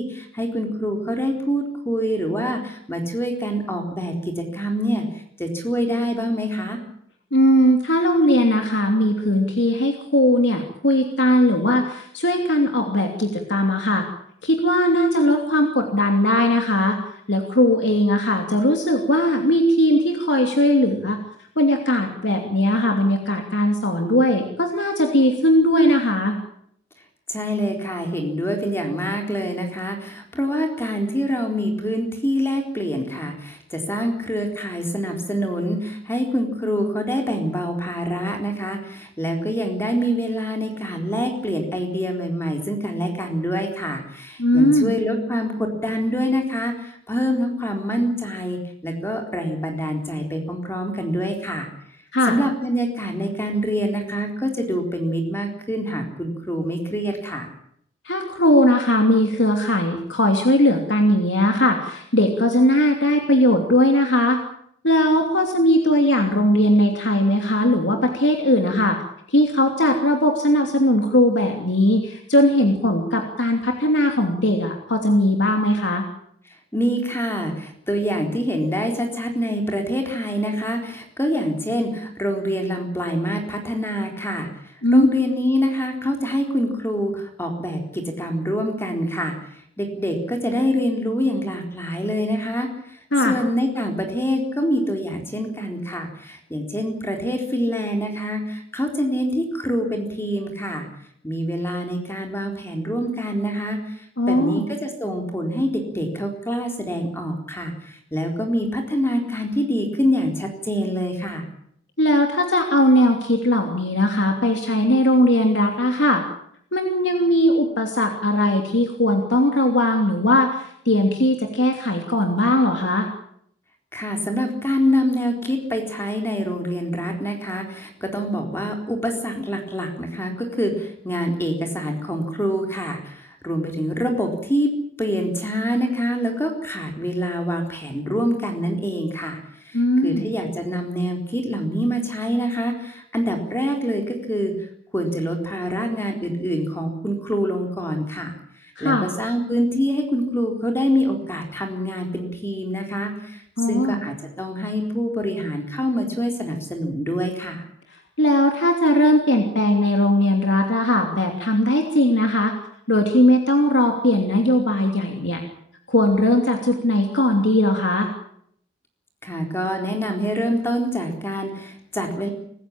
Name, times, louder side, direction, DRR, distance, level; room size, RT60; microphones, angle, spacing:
voice 1, 0.0-5.0 5.4-6.8 27.3-51.7 52.3-57.5 76.7-89.4 89.8-100.9 101.2-111.4 123.9-134.7 135.0-144.5 144.9-148.3 148.6-157.6 169.2-172.3, equal, 15° left, 3 dB, 4.1 m, -25 dB
voice 2, 7.3-14.1 14.4-17.0 17.3-21.2 21.6-26.4 44.4-44.9 52.1-52.4 58.0-64.4 64.8-69.0 69.3-76.1 84.8-85.1 93.1-93.3 104.2-104.7 112.0-116.2 116.7-123.1 139.7-140.2 148.8-149.1 153.6-154.0 158.2-162.5 162.9-165.4 165.9-168.1, left 1 dB, 75° left, 3 dB, 3.0 m, -19 dB
26.5 x 15.0 x 8.9 m, 0.67 s
head